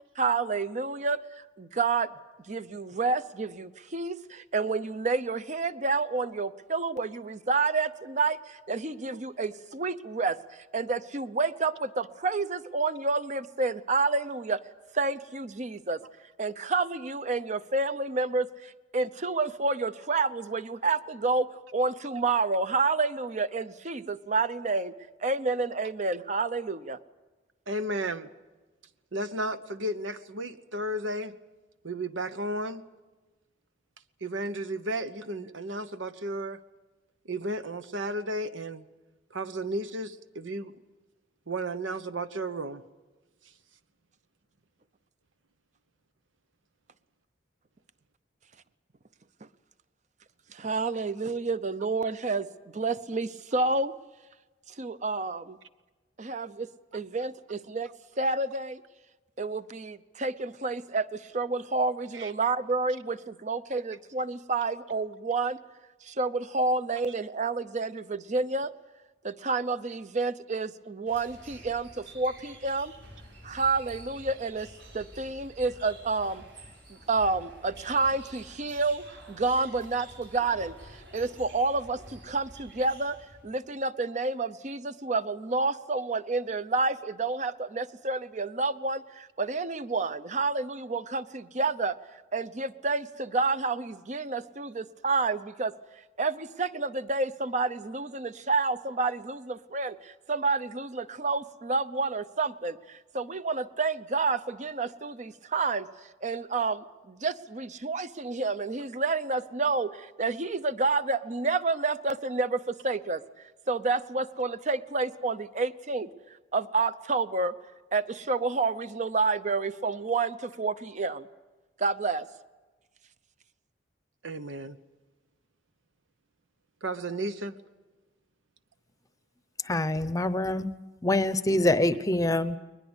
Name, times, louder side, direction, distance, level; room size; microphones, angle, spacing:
voice 1, 0.2-1.2 1.6-2.1 2.5-10.4 10.7-14.6 14.9-16.0 16.4-21.5 21.7-24.9 25.2-27.0 50.5-52.5 52.7-53.9 54.8-55.6 56.2-56.7 56.9-57.9 58.2-58.8 59.4-65.6 66.0-68.7 69.2-72.9 73.4-74.7 74.9-76.4 76.9-80.7 81.1-83.2 83.4-92.0 92.3-95.7 96.2-105.9 106.2-113.2 113.7-116.1 116.5-117.5 117.9-121.3 121.8-122.3, right 3 dB, 40° right, 0.7 m, -29 dB
voice 2, 27.7-28.3 29.1-31.3 31.8-32.8 34.2-36.6 37.3-38.8 39.3-40.7 41.5-42.8 62.1-62.3 124.2-124.8 126.8-127.6, right 1 dB, 85° right, 1.0 m, -33 dB
sound 1, 71.1-83.5, right 1 dB, 65° right, 7.8 m, -49 dB
voice 3, 129.6-130.7 131.0-132.6, left 1 dB, 20° left, 0.8 m, -25 dB
22.0 x 20.5 x 8.1 m
head